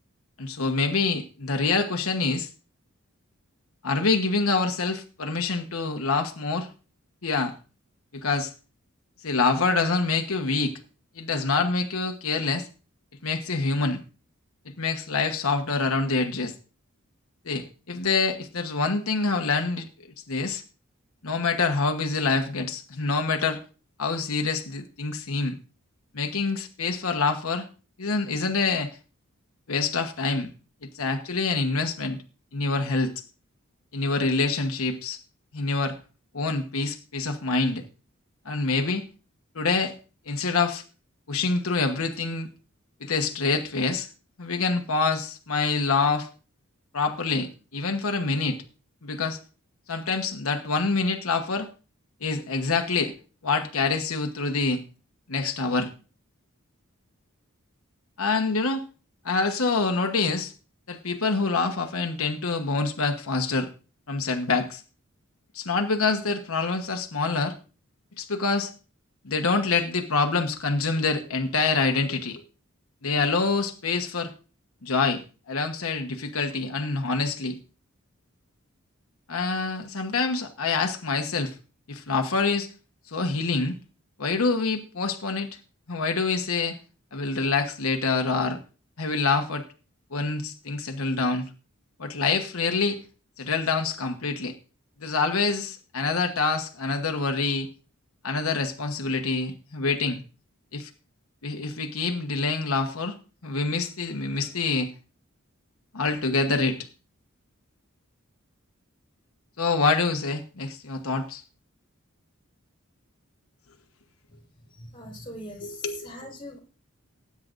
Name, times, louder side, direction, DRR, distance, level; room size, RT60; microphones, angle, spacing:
voice 1, 0.4-2.5 3.8-6.7 7.2-7.5 8.1-8.5 9.2-10.8 11.2-12.7 13.2-14.0 14.8-16.5 17.4-19.9 20.3-20.6 21.2-23.6 24.0-25.6 26.1-27.7 28.0-29.0 29.7-30.5 30.9-32.2 32.5-33.2 33.9-35.2 35.5-36.0 36.3-37.8 38.4-39.0 39.5-39.9 40.3-40.8 41.3-42.5 43.0-44.1 44.4-46.3 46.9-48.6 49.0-49.4 49.9-51.7 52.2-53.1 53.4-54.8 55.3-55.9 58.2-58.8 59.2-60.5 60.9-63.7 64.1-64.8 65.5-67.6 68.2-68.7 69.2-72.4 73.0-74.3 74.8-77.6 79.3-81.5 81.9-82.7 83.1-83.7 84.2-85.5 85.9-86.8 87.1-88.6 89.0-89.6 90.1-91.5 92.0-93.0 93.4-94.5 95.0-97.7 98.2-100.2 100.7-100.9 101.4-103.2 103.4-104.9 105.9-106.9 109.6-111.4 115.6-116.1, left 4 dB, 85° left, 4 dB, 1.2 m, -26 dB
voice 2, 114.7-116.6, left 1 dB, 25° left, 2 dB, 4.4 m, -41 dB
19.5 x 9.5 x 2.6 m, 0.36 s
head